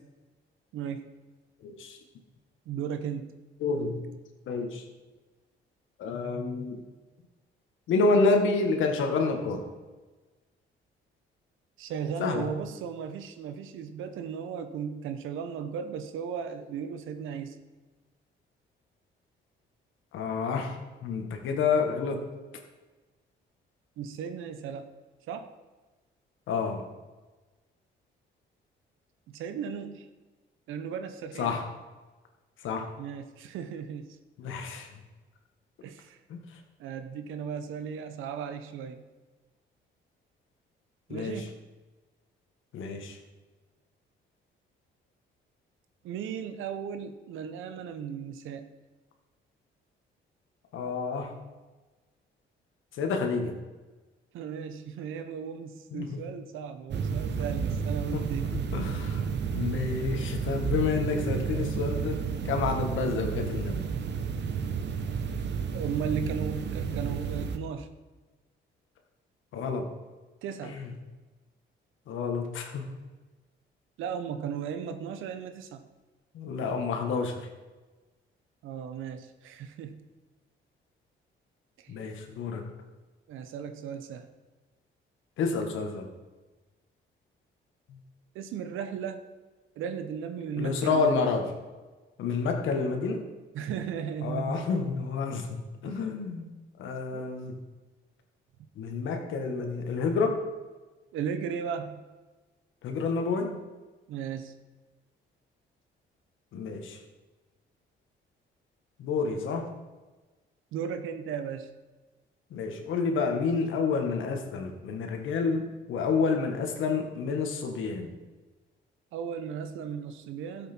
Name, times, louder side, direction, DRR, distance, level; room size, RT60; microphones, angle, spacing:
voice 1, 0.7-1.1 2.7-3.3 11.8-17.6 24.0-24.9 25.3-25.5 29.3-30.1 30.7-31.5 33.0-34.2 35.8-36.2 36.8-39.0 41.1-41.5 46.0-48.7 54.3-58.6 65.7-67.9 70.4-70.8 74.0-75.8 78.6-80.1 81.8-82.0 83.3-84.3 88.3-89.3 89.8-91.3 93.5-94.7 95.8-96.0 97.1-97.3 101.1-102.0 104.1-104.5 110.7-111.7 119.1-120.7, right 7 dB, 90° right, 9 dB, 1.0 m, -36 dB
voice 2, 1.6-2.0 3.6-4.0 4.5-4.8 6.0-6.8 7.9-9.6 12.2-12.5 20.1-22.3 26.5-26.8 31.4-31.6 32.6-32.9 34.4-34.9 36.3-36.4 41.1-41.4 42.7-43.2 50.7-51.3 52.9-53.6 55.9-56.2 58.1-58.2 58.5-63.9 69.5-69.9 70.6-70.9 72.1-72.9 76.3-77.5 81.9-82.7 85.4-86.1 87.9-88.0 90.6-91.5 92.2-93.2 94.2-96.5 96.8-97.6 98.8-100.4 102.8-103.6 106.5-107.0 109.0-109.7 112.5-118.1, left 4 dB, 80° left, 4 dB, 1.6 m, -29 dB
sound 1, 56.9-67.6, right 6 dB, 60° right, 1.1 m, -31 dB
13.5 x 7.8 x 4.5 m, 1.2 s
cardioid pair, 90°, 20 cm